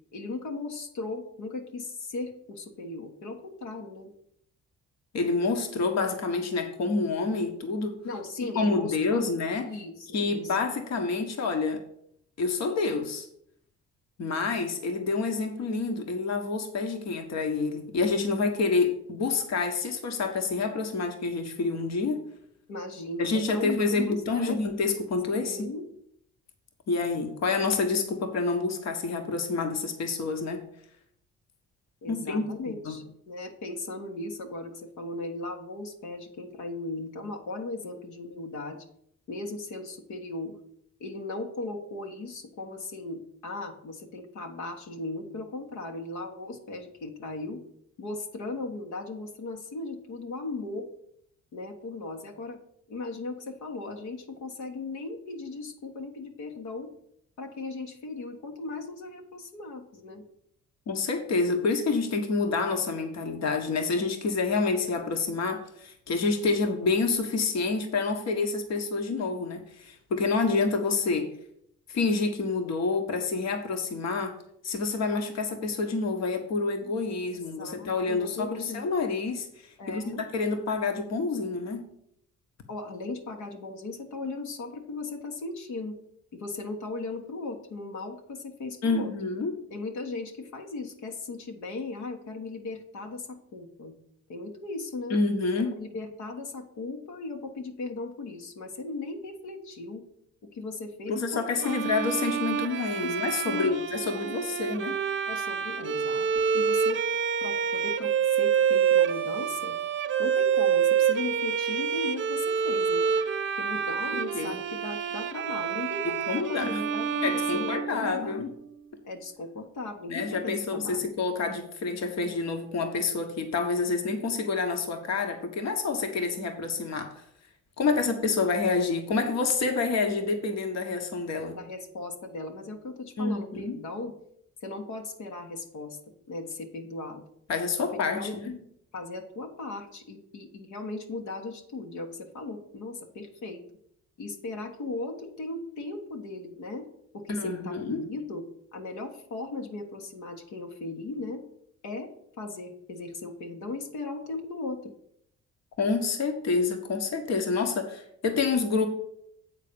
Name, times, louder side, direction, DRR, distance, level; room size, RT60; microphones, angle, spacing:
voice 1, 0.1-4.1 8.0-9.3 9.6-10.6 22.7-24.6 25.3-25.9 32.0-38.9 39.3-40.6 41.0-47.6 48.0-50.9 51.5-52.6 52.9-56.9 57.4-60.2 76.8-76.9 77.3-78.8 79.8-80.2 82.7-86.0 86.3-89.1 89.7-93.9 94.3-95.2 95.6-100.1 100.5-101.8 103.0-103.2 103.5-104.4 105.3-107.0 107.4-109.8 110.2-113.1 113.6-118.4 119.0-121.1 131.5-134.1 134.6-136.0 136.3-137.2 137.9-138.4 138.9-143.6 144.2-146.9 147.1-148.4 148.7-151.4 151.8-152.1 152.4-154.9, left 3 dB, 75° left, 2 dB, 1.3 m, -37 dB
voice 2, 5.1-7.9 8.5-9.7 10.1-11.8 12.4-13.3 14.2-22.2 23.2-25.7 26.9-30.6 32.1-32.5 32.8-33.0 60.9-71.3 71.9-74.4 74.6-81.9 88.8-89.6 95.1-95.8 101.1-105.0 114.1-114.6 116.3-116.8 117.2-118.5 120.1-127.1 127.8-131.6 133.2-133.8 137.5-138.5 147.3-148.0 155.8-158.9, left 4 dB, 60° left, 5 dB, 1.3 m, -28 dB
Bowed string instrument, 101.6-118.6, right 7 dB, 40° right, 0.6 m, -27 dB
8.4 x 4.1 x 6.8 m, 0.71 s
cardioid pair, 90°, 30 cm